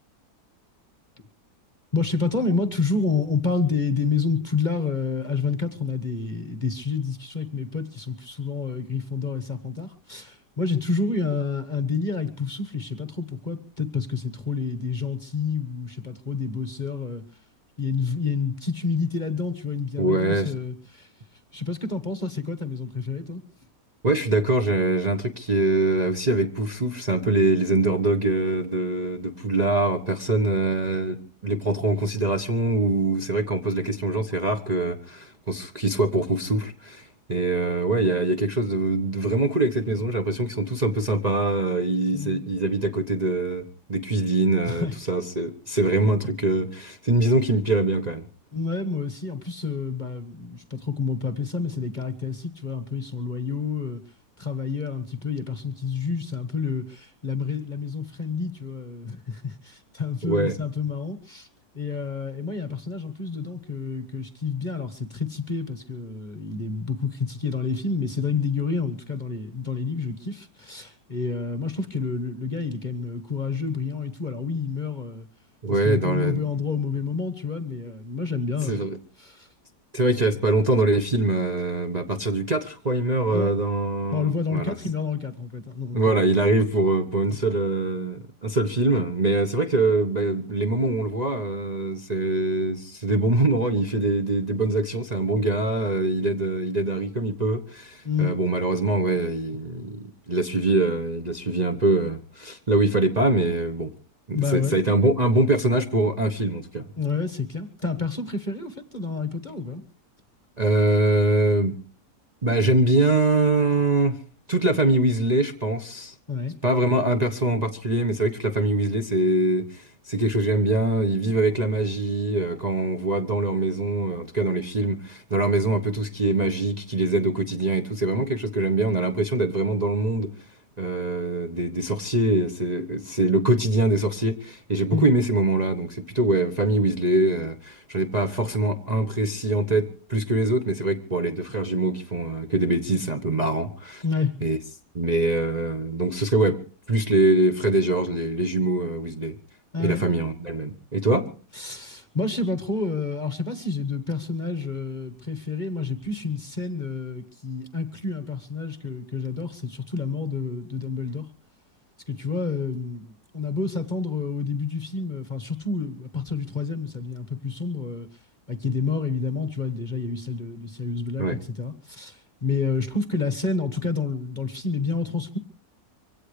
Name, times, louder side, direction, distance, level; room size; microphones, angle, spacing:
voice 1, 1.9-17.2 17.8-21.1 21.5-23.4 42.1-42.4 44.7-44.9 48.5-54.0 54.4-61.5 61.7-75.3 75.7-78.8 79.2-79.5 83.3-83.5 84.1-86.2 98.0-98.4 104.3-104.9 107.0-109.8 116.3-116.5 134.9-135.1 144.0-144.3 149.7-150.0 151.5-161.3 162.1-168.1 168.5-171.3 171.5-175.4, left 4 dB, 30° left, 1.3 m, -29 dB
voice 2, 20.0-20.5 24.0-48.3 60.2-60.6 75.6-76.4 78.7-79.0 79.9-84.7 85.9-103.9 104.3-106.8 110.6-111.8 112.4-114.2 114.5-116.1 116.6-130.3 130.8-144.0 144.4-144.6 144.9-146.6 146.9-149.4 149.8-151.3 171.2-171.4, right 2 dB, 30° right, 1.1 m, -23 dB
24.0 x 17.0 x 3.3 m
omnidirectional pair, 1.8 m